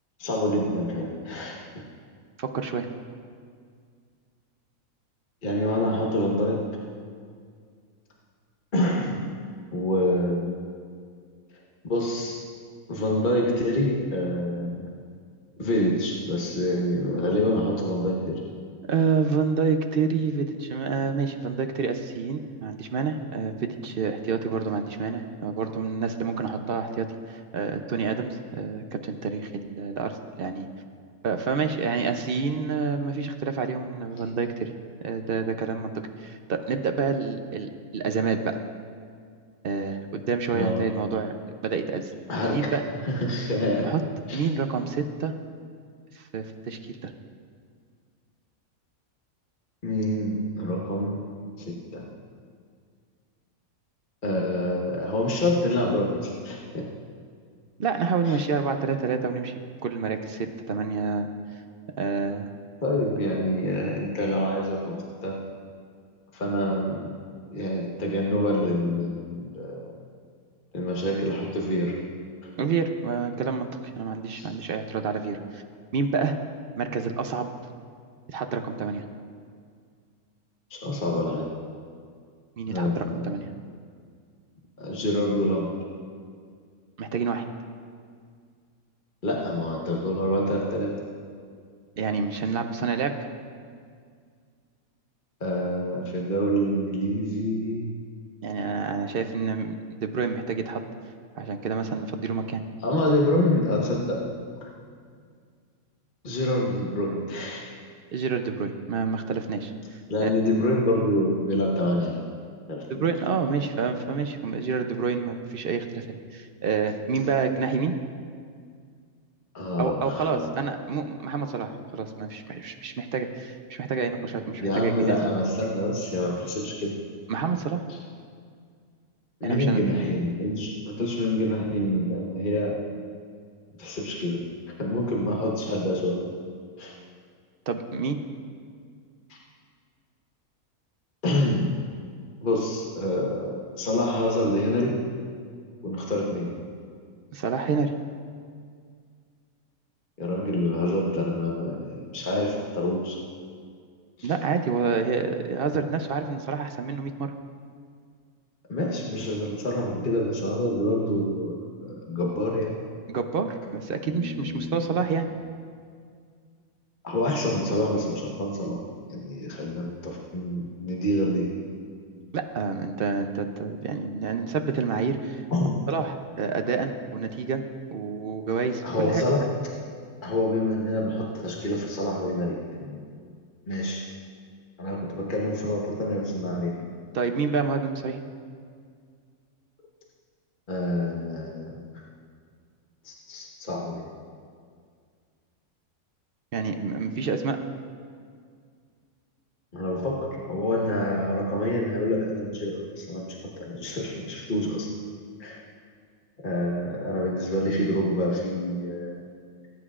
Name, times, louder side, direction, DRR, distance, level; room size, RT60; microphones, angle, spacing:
voice 1, 0.2-1.6 5.4-6.6 8.7-9.2 9.7-10.6 11.8-12.3 12.9-14.9 15.6-18.3 40.5-40.8 42.3-42.7 43.0-43.9 44.3-44.4 49.8-51.2 51.6-52.0 54.2-56.8 58.3-58.4 62.8-65.3 66.3-67.1 67.5-69.9 70.7-71.9 72.4-72.5 74.4-74.5 80.7-81.5 82.7-83.3 84.8-85.7 89.2-90.9 95.4-97.9 102.8-104.2 104.6-104.7 106.2-107.6 110.1-112.3 112.7-113.1 119.5-120.5 124.6-126.9 127.9-128.0 129.4-132.7 133.8-134.4 134.8-136.3 136.8-136.9 139.3-139.4 141.2-141.8 142.4-145.0 145.8-146.5 150.2-153.2 154.2-154.3 158.7-161.5 161.8-162.7 164.1-164.8 167.0-168.8 169.1-171.5 175.5-175.8 178.8-179.5 180.2-183.0 183.7-184.0 184.8-186.8 190.7-191.7 193.0-194.0 199.7-203.3 203.6-204.9 205.4-205.6 206.4-209.2, left 1 dB, 35° left, -3 dB, 1.3 m, -27 dB
voice 2, 2.4-2.9 18.9-30.7 31.2-34.7 35.0-35.9 36.2-38.6 39.6-41.3 41.6-42.1 42.5-42.8 43.8-44.0 44.3-45.3 46.1-47.1 57.8-61.3 62.0-62.5 72.6-73.7 74.0-75.6 75.9-76.4 76.8-77.5 78.3-79.0 82.6-83.5 87.0-87.5 92.0-93.1 98.4-99.7 100.0-100.8 101.4-102.6 108.1-109.7 110.2-110.3 112.9-116.1 116.3-117.9 119.8-125.2 127.3-127.8 129.4-129.8 137.7-138.2 147.3-147.9 154.2-157.3 163.1-165.3 172.3-175.4 175.9-177.6 177.9-179.2 187.1-188.2 196.5-197.6, right 5 dB, 55° right, 7 dB, 0.6 m, -28 dB
19.5 x 9.9 x 2.4 m, 2.1 s
omnidirectional pair, 1.5 m